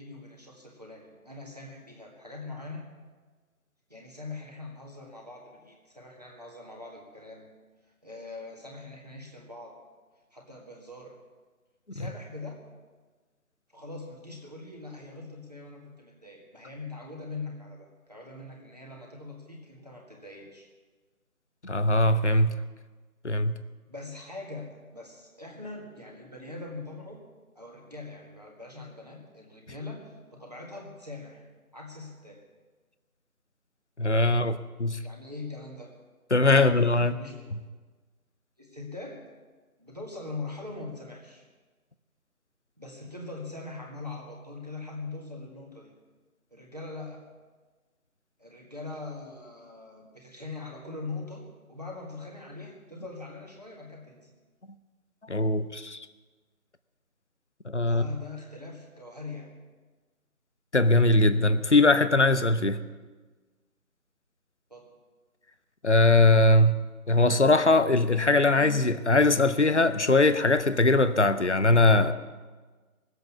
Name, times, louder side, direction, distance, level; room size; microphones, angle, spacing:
voice 1, 0.0-2.9 3.9-7.5 8.0-9.8 10.3-11.1 11.9-12.6 13.7-20.7 23.9-27.2 27.6-31.5 31.7-32.4 35.0-35.9 36.5-37.4 38.6-39.2 39.8-41.5 42.8-45.9 46.5-47.2 48.4-51.4 51.7-54.3 57.8-59.5 64.7-64.9, left 3 dB, 25° right, 1.7 m, -42 dB
voice 2, 21.6-22.6 23.2-23.6 34.0-35.0 36.3-37.2 55.3-56.1 57.7-58.1 60.7-62.8 65.8-72.1, left 2 dB, 50° left, 0.6 m, -21 dB
19.5 x 7.9 x 7.0 m
figure-of-eight pair, 180°, 45 cm